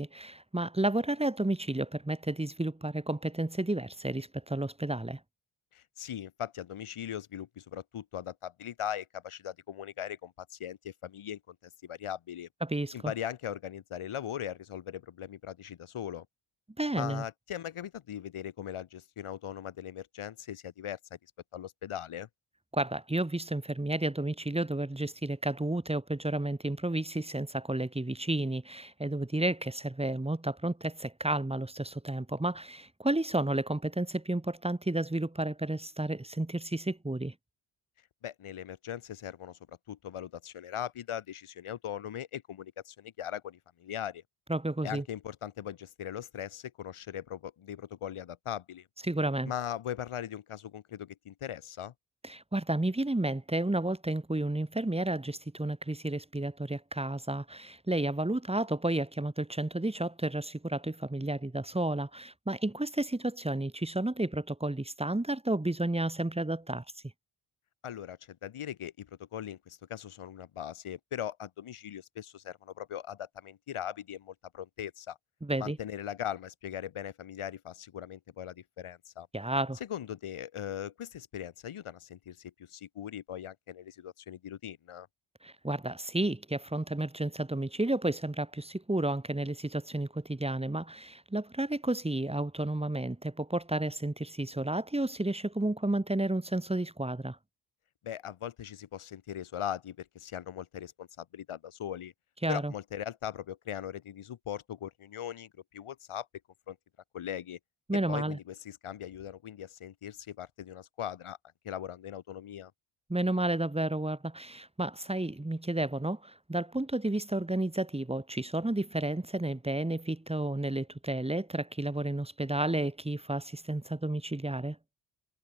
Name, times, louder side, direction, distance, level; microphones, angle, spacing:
voice 1, 0.0-5.2 12.6-13.1 16.8-17.2 22.7-37.3 44.5-45.0 49.0-49.5 52.2-66.8 75.4-75.8 79.3-79.8 85.4-97.4 102.4-102.7 107.9-108.4 113.1-124.8, right 1 dB, 10° right, 1.9 m, -31 dB
voice 2, 5.7-12.5 12.9-16.3 16.9-21.0 21.5-22.3 38.2-39.6 39.9-44.2 44.8-48.9 49.4-51.9 67.8-75.2 75.6-79.3 79.8-85.1 98.0-102.1 102.5-106.3 106.7-106.8 107.1-107.6 107.9-111.4 111.6-112.7, left 10 dB, 80° left, 2.2 m, -40 dB
cardioid pair, 90°, 50 cm